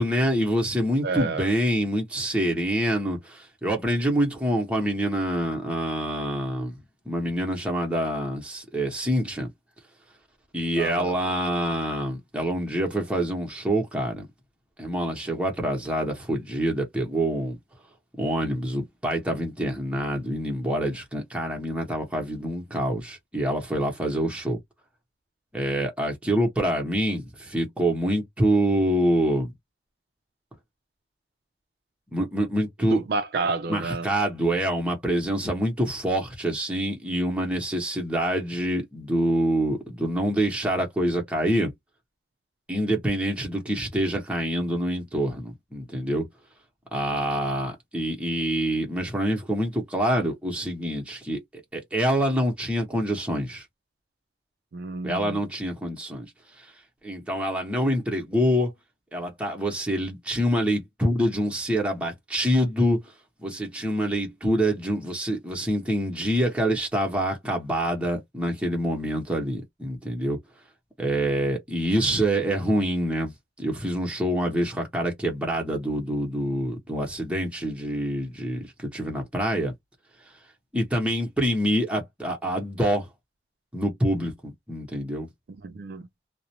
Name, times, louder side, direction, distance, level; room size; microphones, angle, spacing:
voice 1, 0.0-6.8 7.1-9.5 10.5-14.3 14.8-17.6 18.2-24.6 25.5-29.5 32.1-33.0 33.7-41.7 42.7-46.2 46.9-53.6 55.0-56.3 57.0-58.7 59.1-63.0 63.4-70.4 71.0-73.3 73.6-79.7 80.7-83.1 83.7-85.3, equal, 5° right, 0.9 m, -26 dB
voice 2, 1.0-1.5 10.8-11.2 32.9-34.1 54.7-55.4 85.6-86.1, right 3 dB, 60° right, 0.4 m, -29 dB
2.4 x 2.0 x 2.8 m
head